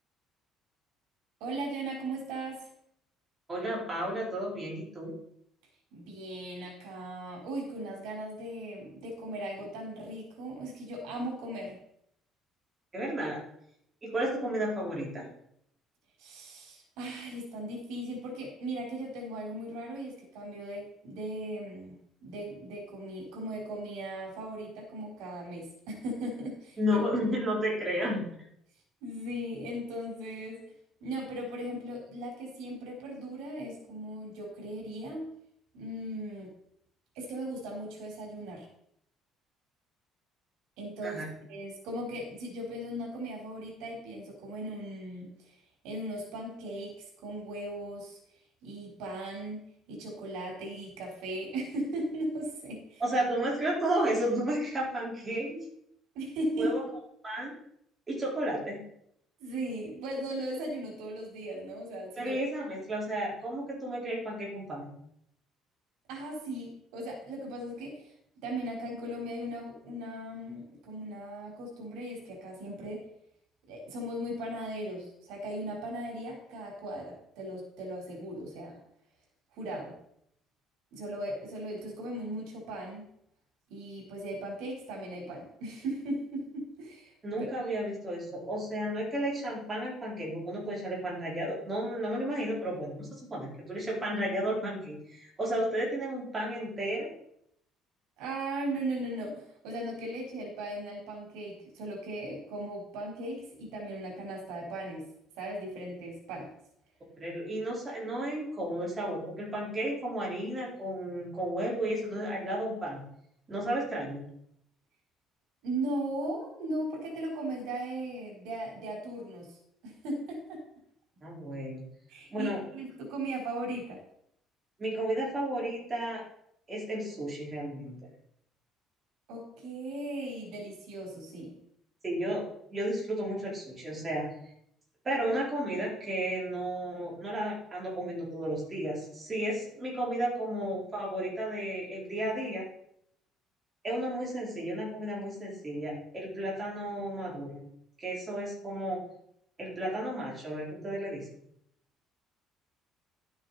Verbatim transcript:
Hola, Yana, ¿cómo estás? Hola Paula, ¿todo bien? ¿Y tú? Bien, acá. Uy, con unas ganas de, de comer algo tan rico. Es que yo amo comer. ¿De verdad? ¿Y cuál es tu comida favorita? Ay, es tan difícil porque mira que yo tengo algo muy raro y es que cambio de, de, de, de comi- como de comida favorita como cada mes. No, no te creas. Sí, entonces, no, pero por ejemplo, la que siempre perdura es como yo creería, mm, es que me gusta mucho desayunar. Ajá. Entonces, como que si yo pienso en una comida favorita y pienso como en un, en unos pancakes con huevos y pan y chocolate y café, no sé. O sea, tú mezclas todo eso, tú mezclas pancake, huevo con pan y chocolate. Sí, pues no lo desayuno todos los días, ¿no? O sea, si Pero yo, ¿y esa mezcla? O sea, ¿cómo que tú mezclas el pancake con pan? ah, sí, o sea, lo que pasa es que también acá en Colombia hay una, una, mm, como una costumbre y es que acá siempre eh, somos muy panaderos, o sea, que hay una panadería cada cuadra, te lo, te lo aseguro, o sea, jurado. Solo, eh, solo, entonces comemos mucho pan y pues si hay pancakes, también hay pan. Nunca Pero había visto eso. O sea, no es que le echan pan al pancake, porque uno puede echarle pan rallado. No, no me lo imagino, pero bueno, vamos a suponer que tú le eches pan rallado al pancake. O sea, ustedes tienen un pan entero. ah, no, no, no, no. O sea, no que le eché el pan al pancake, solo que como pancakes y también una canasta de panes, ¿sabes? Diferentes panes. Comprendo. Y no, sa- no es incómodo el sabor, porque el pancake como harina, con, con huevo y eso, entonces al lado un pan. No sabe extraño. No, no, porque te lo comes de, de, a- de a turnos. Ah, bueno. ¿Y Bueno, cuál es tu comida favorita? mi comida favorita es el sushi realmente. Ok, delicioso, sí. Sí, yo, yo disfruto mucho el sushi, o sea, pero una comida que no, no la ando comiendo todos los días. Si es mi comida como favorita del día a día, es una muy sencilla, una comida muy sencilla. El plátano maduro, que eso es como el plátano macho, ¿eh? Que ustedes le dicen.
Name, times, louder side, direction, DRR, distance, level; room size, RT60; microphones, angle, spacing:
voice 1, 1.4-2.7 5.9-11.8 16.2-26.8 29.0-30.7 31.0-35.3 35.7-36.5 37.1-38.7 40.8-41.2 41.5-45.6 45.8-46.9 47.2-48.2 48.6-53.0 56.1-56.9 59.4-62.4 66.1-68.1 68.4-73.0 73.7-78.8 79.5-80.0 80.9-83.1 83.7-87.1 98.2-105.1 105.4-106.5 115.6-119.6 119.8-120.6 122.1-124.0 129.3-131.6, right 1 dB, 90° right, 0 dB, 4.0 m, -38 dB
voice 2, 3.5-5.2 12.9-13.4 14.0-15.3 26.8-28.4 41.0-41.3 53.0-55.7 56.6-56.8 57.2-57.5 58.1-58.8 62.2-64.9 87.2-97.1 107.2-113.0 113.5-114.2 121.2-121.8 122.3-122.6 124.8-126.2 126.7-128.0 132.0-134.3 135.0-142.6 143.8-147.6 148.0-149.0 149.6-151.3, right 1 dB, 20° right, -4 dB, 4.2 m, -33 dB
12.5 x 8.9 x 4.1 m, 0.72 s
cardioid pair, 155°, 0 cm